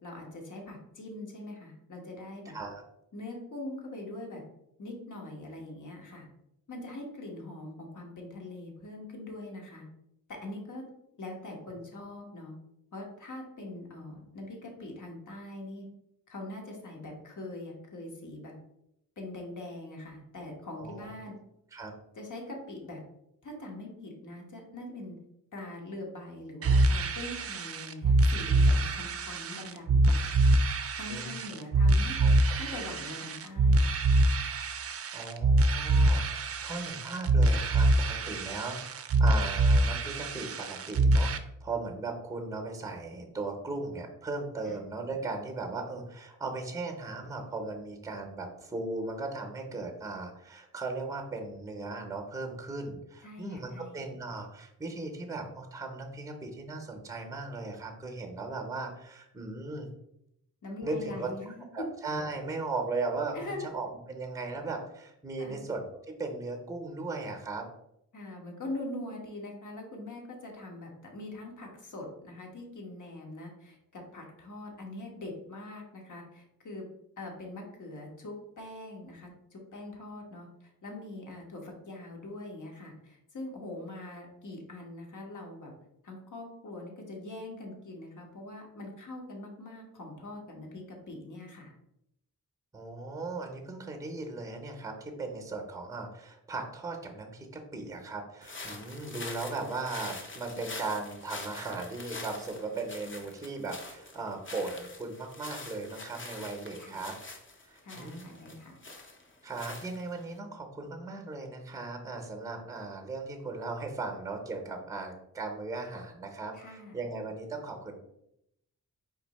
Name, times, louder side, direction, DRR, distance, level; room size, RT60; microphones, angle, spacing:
voice 1, 0.0-2.6 3.1-4.4 4.8-6.3 6.7-9.9 10.3-10.8 11.2-12.5 12.9-15.9 16.3-18.5 19.2-21.3 22.1-23.0 23.4-25.1 25.5-30.5 30.9-34.0 44.6-44.8 53.2-54.0 60.6-61.9 63.3-63.7 65.4-65.6 68.1-76.9 77.2-85.7 86.0-91.7 106.8-107.0 107.8-108.7 116.5-117.0, left 2 dB, 60° left, 1 dB, 1.2 m, -43 dB
voice 2, 20.8-21.1 21.7-21.9 31.1-31.4 32.1-32.3 35.1-59.9 60.8-61.3 61.7-67.6 92.7-107.1 107.6-108.3 109.4-118.0, right 3 dB, 10° right, 3 dB, 0.7 m, -37 dB
sound 1, 26.6-41.4, right 2 dB, 45° right, 0.4 m, -25 dB
sound 2, 98.4-110.3, left 3 dB, 35° left, 0.8 m, -45 dB
4.4 x 2.7 x 4.1 m, 0.79 s
wide cardioid pair, 95°, 35 cm